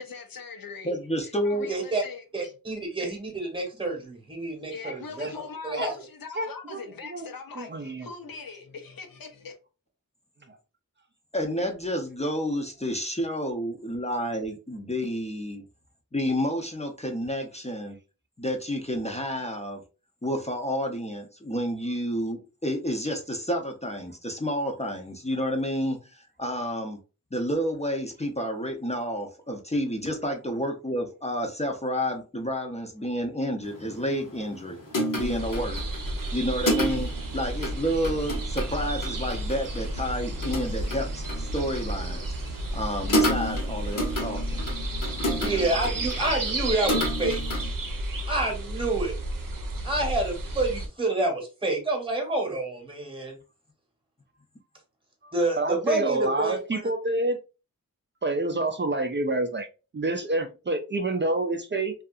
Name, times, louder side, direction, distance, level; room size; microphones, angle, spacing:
voice 1, 0.0-0.9 1.2-2.5 4.7-9.6, left 5 dB, 85° left, 0.6 m, -41 dB
voice 2, 0.8-1.7 11.3-15.6 16.1-18.0 18.4-19.8 20.2-27.0 27.3-34.8 35.1-35.8 36.3-42.3 42.7-44.6 45.4-45.7, equal, 20° left, 0.5 m, -30 dB
voice 3, 1.7-2.0 2.3-5.9 45.3-47.4 48.3-49.1 49.8-53.4 55.3-56.8, right 2 dB, 15° right, 1.0 m, -28 dB
voice 4, 6.4-7.3 7.6-8.1 55.2-57.4 58.2-59.7 59.9-61.9, right 2 dB, 35° right, 0.4 m, -28 dB
sound 1, 33.6-47.7, equal, 65° left, 1.0 m, -32 dB
sound 2, 35.2-50.9, right 1 dB, 70° right, 0.7 m, -32 dB
2.6 x 2.4 x 2.3 m
wide cardioid pair, 65°, 34 cm